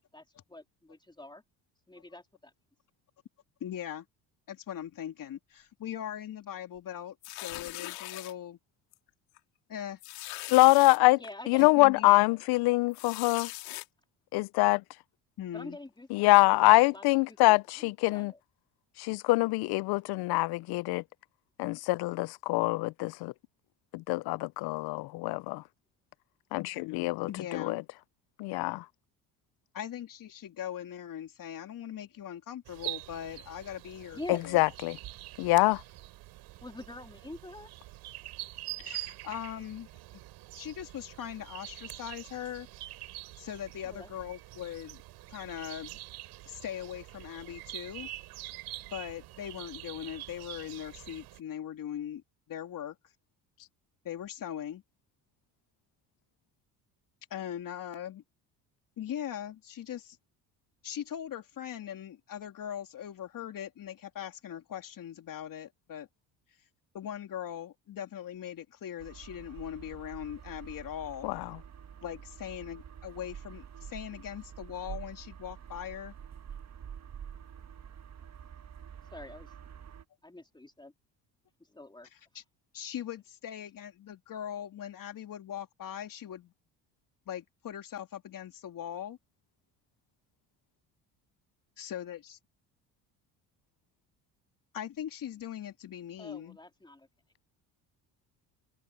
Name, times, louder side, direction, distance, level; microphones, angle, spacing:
voice 1, 0.1-1.4 1.9-2.5 11.2-11.7 15.5-16.3 16.8-17.5 17.8-18.4 34.1-34.4 36.6-37.7 43.8-44.1 79.1-79.5 80.2-80.9 81.6-82.1 96.2-97.1, left 2 dB, 10° left, 3.6 m, -46 dB
voice 2, 3.6-4.0 4.5-8.6 9.7-10.0 11.6-12.2 15.4-15.8 27.3-27.8 29.7-34.6 38.8-39.9 40.5-42.7 43.4-45.0 45.3-46.0 46.4-48.1 48.9-52.2 52.5-53.0 54.0-54.8 57.3-58.2 59.0-60.2 60.8-66.1 66.9-71.3 72.0-76.1 82.1-82.4 82.7-86.5 87.3-89.2 91.8-92.4 94.7-96.6, left 10 dB, 55° left, 3.2 m, -40 dB
sound 1, 7.2-8.3 8.9-9.1 9.4-9.5 10.0-11.0 11.6-11.7 12.9-13.9, left 23 dB, 90° left, 2.5 m, -41 dB
voice 3, 10.5-11.2 11.5-13.5 14.3-14.8 16.1-18.3 19.0-21.0 21.6-23.3 23.9-25.6 26.5-27.8 28.4-28.9 34.3-35.0 35.4-35.8 71.2-71.6, left 22 dB, 70° left, 0.6 m, -25 dB
sound 2, 32.6-51.4, right 18 dB, 75° right, 4.7 m, -45 dB
sound 3, 69.0-80.0, right 8 dB, 40° right, 1.5 m, -47 dB
supercardioid pair, 80°, 39 cm